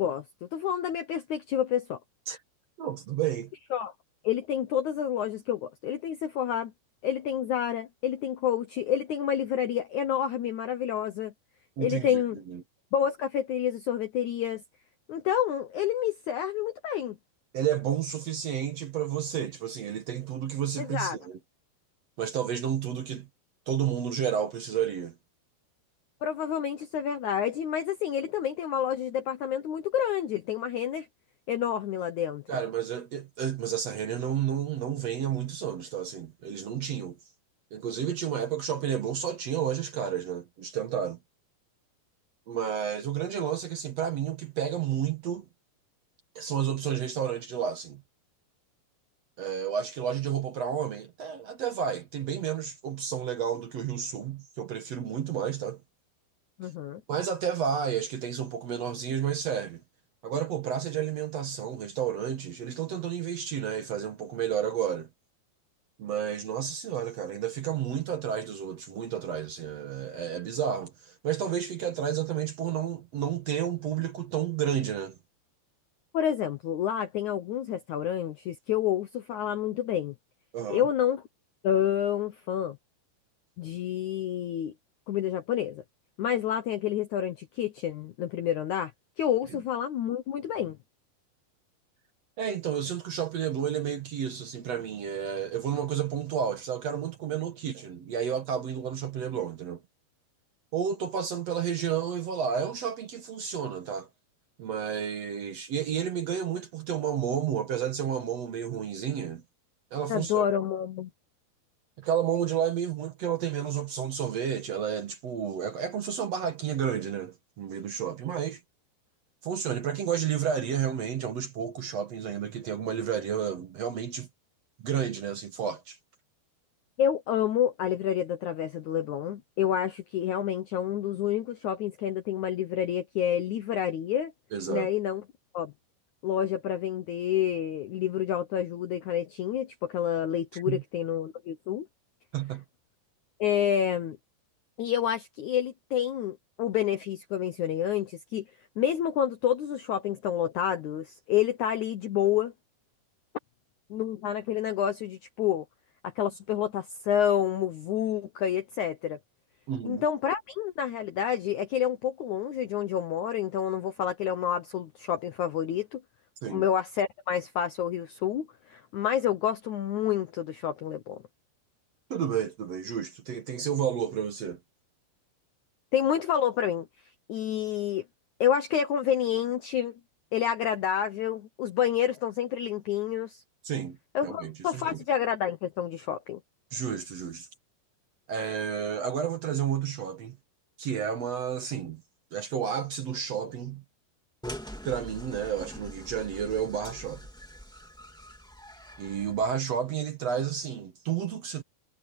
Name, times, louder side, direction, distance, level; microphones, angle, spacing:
voice 1, 0.0-2.0 3.7-3.9 4.2-6.7 7.0-11.3 11.8-12.4 12.9-14.6 15.1-17.2 20.8-21.2 26.2-31.1 31.5-32.4 56.6-57.0 76.1-80.1 80.7-81.2 81.6-82.8 83.6-84.7 85.1-85.8 86.2-88.9 89.2-90.8 110.1-111.1 127.0-134.3 134.7-135.2 135.5-135.7 136.2-141.9 143.4-144.2 144.8-148.5 148.8-152.5 153.9-155.7 156.0-159.2 159.8-166.0 166.5-171.2 175.9-176.9 177.3-178.0 178.4-180.0 180.3-183.4 184.2-186.4, left 10 dB, 80° left, 1.7 m, -29 dB
voice 2, 2.8-3.5 11.8-12.2 12.5-12.6 17.5-21.4 22.2-23.3 23.7-25.2 32.5-37.2 37.7-41.2 42.5-45.5 46.4-48.0 49.4-55.8 57.1-59.8 60.2-65.1 66.0-75.2 80.5-80.8 92.4-99.8 100.7-104.1 104.6-109.4 109.9-110.5 112.0-118.6 119.4-124.3 124.8-126.0 134.5-134.9 140.5-140.8 142.3-142.6 159.7-160.0 166.4-166.7 172.1-174.6 183.6-184.0 184.2-185.0 186.7-187.5 188.3-190.4 190.8-192.0 192.3-193.8 194.9-197.2 199.0-201.6, right 8 dB, 60° right, 1.7 m, -31 dB
sound 1, 194.4-199.5, equal, 5° left, 0.7 m, -44 dB
omnidirectional pair, 4.9 m